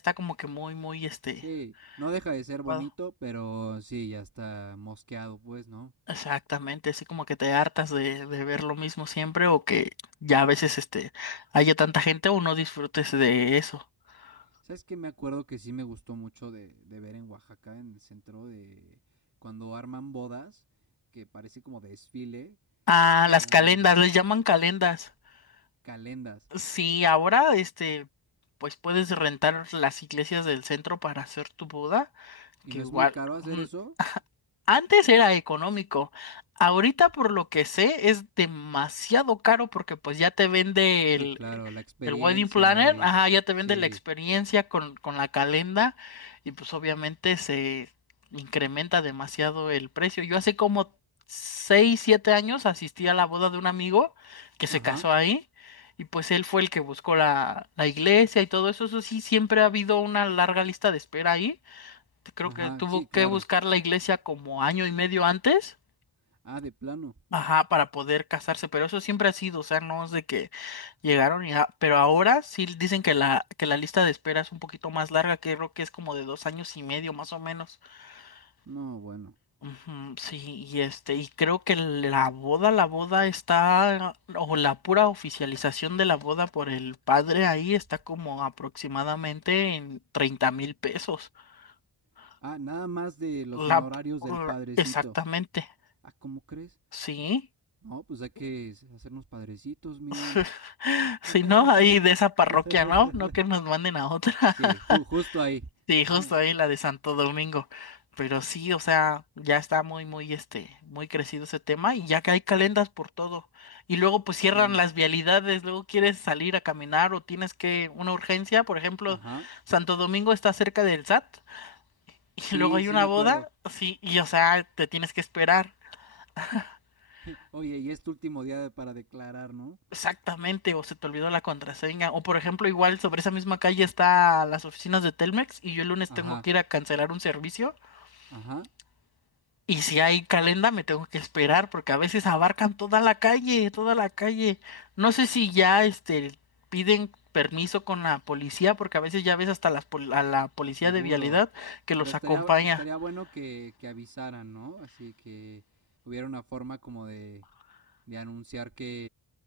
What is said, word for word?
está como que muy, muy, este... Sí, no deja de ser ocupado. bonito, pero sí, ya está mosqueado, pues, ¿no? Exactamente, así como que te hartas de, de ver lo mismo siempre o que ya a veces, este, haya tanta gente o no disfrutes de eso. ¿Sabes qué? Me acuerdo que sí me gustó mucho de, de ver en Oaxaca, en el centro de cuando arman bodas, que parece como desfile, Ah, las calendas, les con llaman calendas. calendas. Sí, ahora, este, pues puedes rentar las iglesias del centro para hacer tu boda, ¿Y que no es muy igual, caro hacer mm, eso? antes era económico. Ahorita, por lo que sé, es demasiado caro porque pues ya te vende Sí, el, claro, la el wedding experiencia planner, y... ajá, ya te vende la Sí, experiencia con, con la calenda y pues obviamente se incrementa demasiado el precio. Yo hace como seis siete años asistí a la boda de un amigo que se ajá. casó ahí y pues él fue el que buscó la, la iglesia y todo eso. Eso sí, siempre ha habido una larga lista de espera ahí. Creo que Ajá, sí, tuvo que claro. buscar la iglesia como año y medio antes, Ah, de plano. ajá, para poder casarse, pero eso siempre ha sido, o sea, no es de que llegaron y, ah, pero ahora sí dicen que la, que la lista de espera es un poquito más larga, que creo que es como de dos años y medio más o menos. No, bueno. Ujú, sí, y este, y creo que la boda, la boda está, o la pura oficialización de la boda por el padre ahí está como aproximadamente en treinta mil pesos. Ah, nada más de los La, honorarios del la- padrecito. exactamente, Ah, ¿cómo crees? sí. No, pues hay que hacernos padrecitos, mínimo. Si no, ahí de esa parroquia, ¿no? No que nos manden a otra. Sí, ju- justo ahí. Sí, justo ahí la de Santo Domingo. Pero sí, o sea, ya está muy, muy, este, muy crecido ese tema y ya que hay calendas por todo. Y luego pues cierran Sí. las vialidades, luego quieres salir a caminar o tienes que una urgencia, por ejemplo, Ajá. Santo Domingo está cerca del S A T y luego Sí, hay sí me una acuerdo. boda, sí, y o sea, te tienes que esperar. Oye, y es tu último día de- para declarar, ¿no? Exactamente, o se te olvidó la contraseña. O por ejemplo, igual sobre esa misma calle está las oficinas de Telmex y yo el lunes tengo Ajá. que ir a cancelar un servicio. Ajá. Y si hay calenda me tengo que esperar porque a veces abarcan toda la calle, toda la calle. No sé si ya este piden permiso con la policía porque a veces ya ves hasta las pol- a la policía de Seguro. vialidad que Pero los estaría, acompaña. estaría bueno que, que avisaran, ¿no? Así que hubiera una forma como de, de anunciar que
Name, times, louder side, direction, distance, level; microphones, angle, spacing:
voice 1, 0.0-1.4 2.7-2.8 6.1-9.9 10.2-13.8 14.2-14.4 22.9-25.1 26.5-28.1 28.6-33.1 33.5-33.6 34.0-34.2 34.7-41.4 42.1-47.9 48.3-50.9 51.3-62.0 62.4-65.7 67.3-78.3 79.6-91.3 93.6-93.8 94.3-95.7 96.9-97.4 100.1-105.0 105.9-119.2 119.7-121.2 121.5-121.7 122.4-123.4 123.8-125.7 126.4-126.8 129.9-137.7 139.7-146.3 146.7-147.1 147.3-152.8, left 7 dB, 50° left, 1.1 m, -25 dB
voice 2, 1.4-5.9 14.6-19.0 19.4-20.6 21.1-22.6 23.4-23.9 25.8-26.5 32.7-33.9 41.1-43.1 43.6-44.0 54.7-55.1 62.4-63.4 66.4-67.1 78.7-79.3 92.4-95.2 96.0-96.8 97.8-100.4 101.0-101.9 102.5-103.6 104.5-105.7 106.0-106.4 114.4-114.8 119.1-119.5 122.4-123.4 127.2-129.8 136.1-136.4 138.3-138.7 150.8-151.4 152.0-155.6 156.1-157.4 158.1-159.1, right 4 dB, 40° right, 1.9 m, -37 dB
wide cardioid pair, 65°, 47 cm